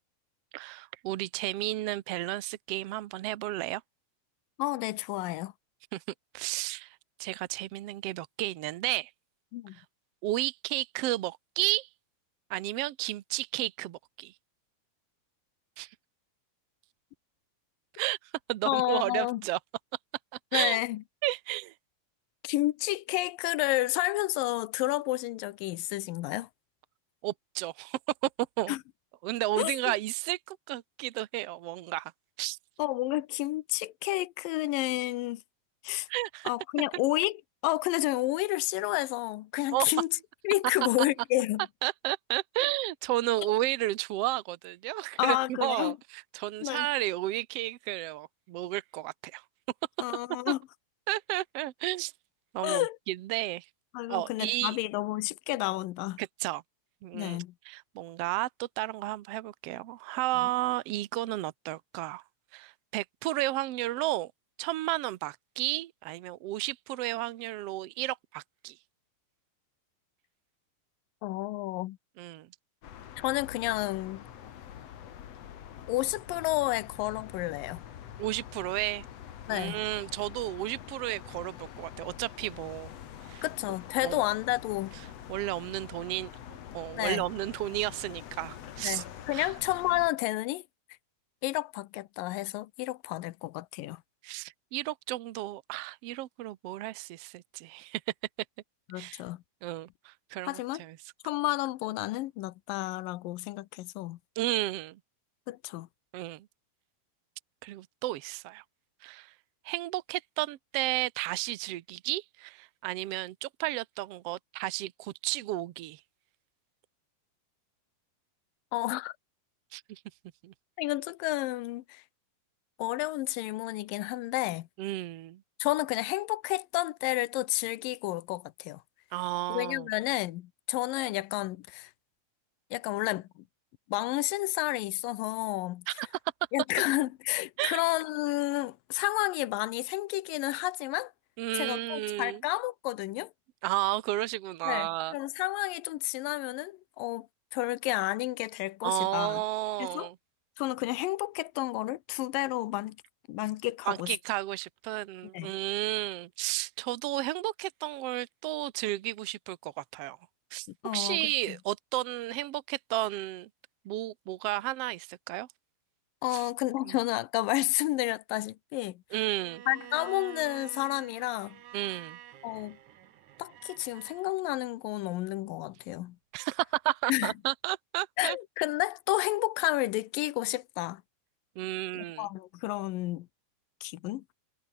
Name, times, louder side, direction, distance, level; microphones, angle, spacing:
voice 1, 0.5-3.8 5.9-6.0 6.3-9.1 9.7-9.8 10.2-11.9 12.5-14.3 15.8-15.9 18.0-18.2 18.5-19.6 20.5-20.8 21.2-21.7 27.2-28.3 28.6-28.7 29.2-32.1 32.4-32.6 36.1-36.5 39.7-39.9 41.8-49.4 50.5-50.6 51.1-52.1 52.5-53.6 54.1-54.8 56.2-56.6 57.0-62.2 62.5-64.3 64.6-68.8 72.2-72.5 78.2-79.0 79.5-82.9 83.2-83.4 84.0-84.2 85.3-86.3 86.7-89.0 89.3-89.5 94.2-98.0 98.9-99.2 99.6-101.0 104.4-105.0 106.1-106.5 107.6-108.6 109.0-109.3 109.6-116.0 119.7-120.0 120.4-120.5 124.8-125.4 129.1-129.9 135.9-136.1 137.6-137.8 141.4-142.4 143.6-145.1 148.8-150.1 153.9-160.2 160.5-160.7 160.9-163.5 163.8-165.5 166.3-166.4 166.8-167.0 169.1-169.6 171.7-172.2 176.3-178.4 181.6-182.3, right 17 dB, 85° right, 1.4 m, -32 dB
voice 2, 4.6-5.5 9.5-9.8 18.7-19.4 20.5-21.0 22.4-26.5 28.7-28.8 29.6-29.9 32.8-35.4 35.8-36.1 36.5-37.4 37.6-40.2 40.4-41.7 45.2-46.0 46.6-46.9 50.0-50.6 52.6-53.0 53.9-56.2 57.1-57.5 60.4-60.5 71.2-72.0 73.2-74.2 75.9-77.8 79.5-79.8 83.4-85.0 86.9-87.2 88.8-90.6 91.4-94.0 98.9-99.4 100.4-100.8 101.2-104.2 105.5-105.9 118.7-119.1 120.8-122.0 122.8-124.7 125.6-128.8 129.5-131.9 132.7-133.4 133.9-135.9 136.5-141.1 141.5-143.3 144.7-147.3 147.5-149.4 149.8-150.1 150.6-153.0 153.3-154.2 155.3-155.5 160.8-161.6 166.2-169.0 169.7-171.6 172.4-172.8 173.4-176.2 177.1-177.3 178.2-181.0 181.9-183.3 183.8-184.2, left 18 dB, 80° left, 2.5 m, -31 dB
sound 1, 72.8-90.1, left 10 dB, 55° left, 2.4 m, -46 dB
Bowed string instrument, 169.3-174.2, right 12 dB, 65° right, 2.5 m, -49 dB
omnidirectional pair, 4.0 m